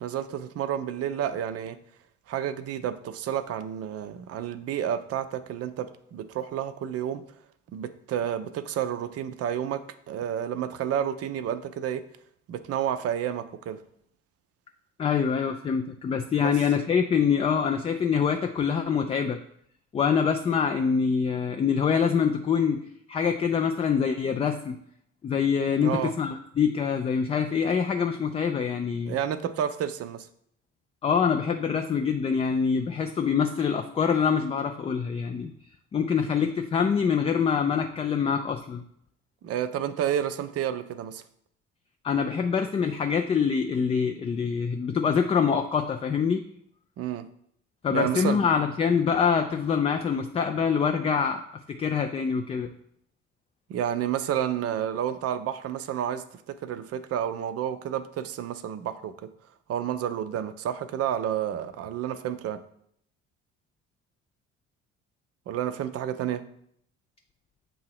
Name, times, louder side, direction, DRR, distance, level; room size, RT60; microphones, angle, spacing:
voice 1, 0.0-1.8 2.3-7.2 7.7-12.0 12.5-13.8 16.4-16.5 25.8-26.1 29.1-30.3 39.4-41.2 47.0-47.3 47.9-48.4 53.7-59.3 59.7-62.6 65.5-66.4, right 9 dB, 40° right, 11 dB, 0.5 m, -30 dB
voice 2, 15.0-19.4 19.9-22.8 23.1-24.8 25.2-29.2 31.0-35.5 35.9-38.8 42.0-46.4 47.8-52.7, left 6 dB, 15° left, 5 dB, 0.3 m, -25 dB
7.6 x 2.8 x 4.6 m, 0.70 s
figure-of-eight pair, 50°, 37 cm